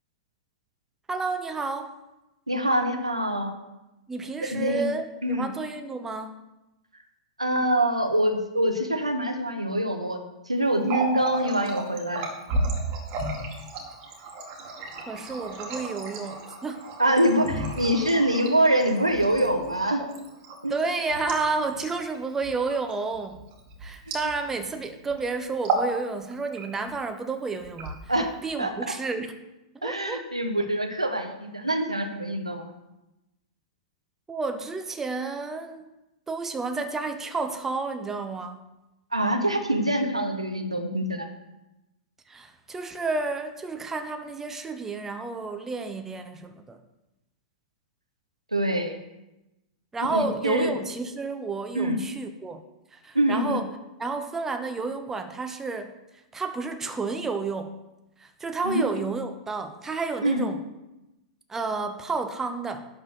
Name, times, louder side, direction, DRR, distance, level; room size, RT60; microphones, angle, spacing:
voice 1, 1.1-1.9 4.1-6.3 15.1-16.8 20.7-23.4 23.8-28.0 28.4-29.3 29.8-30.2 34.3-35.9 36.3-38.6 42.3-46.8 49.9-52.6 52.9-53.7 54.0-55.9 56.3-57.7 58.2-60.6 61.5-62.9, right 4 dB, 10° right, 7 dB, 0.9 m, -31 dB
voice 2, 2.5-3.5 4.4-4.9 5.2-5.5 7.4-10.2 10.5-12.3 17.0-20.0 20.6-20.7 28.1-28.3 28.6-28.7 29.8-32.7 39.1-41.3 48.5-49.0 50.0-50.7 51.7-52.0 53.1-53.6 58.6-58.8 60.2-60.4, right 1 dB, 85° right, 5 dB, 1.3 m, -24 dB
Water tap faucet, 10.7-24.7 25.0-25.2 25.5-26.0 26.3-27.0 27.6-28.4, right 2 dB, 35° right, 2.3 m, -33 dB
11.5 x 4.3 x 7.7 m, 0.96 s
figure-of-eight pair, 100°, 3 cm